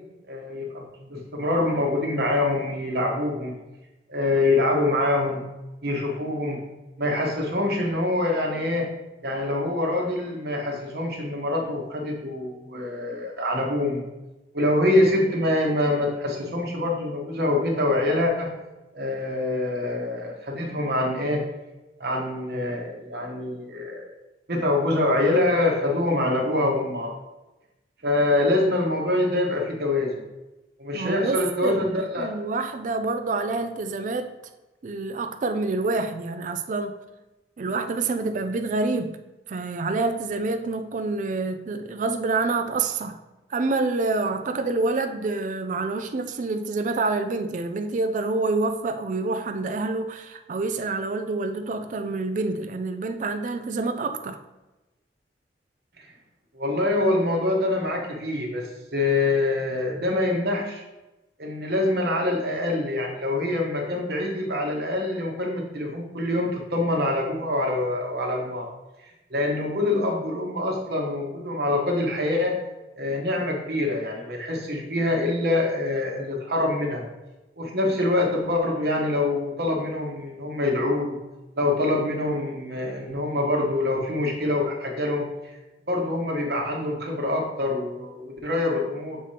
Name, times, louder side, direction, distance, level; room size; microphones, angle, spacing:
voice 1, 0.3-3.5 4.1-5.4 5.8-6.6 7.0-8.9 9.2-14.1 14.5-18.5 18.9-21.4 22.0-24.1 24.5-27.1 28.0-30.1 30.8-32.3 56.0-56.1 56.5-60.8 61.4-68.7 69.0-72.6 72.9-77.0 77.6-81.2 81.5-85.3 85.8-89.2, left 2 dB, 60° right, 1.2 m, -25 dB
voice 2, 30.9-34.3 34.8-37.0 37.6-39.2 39.5-43.2 43.5-54.4, right 3 dB, 45° right, 0.4 m, -27 dB
6.8 x 2.8 x 4.9 m
head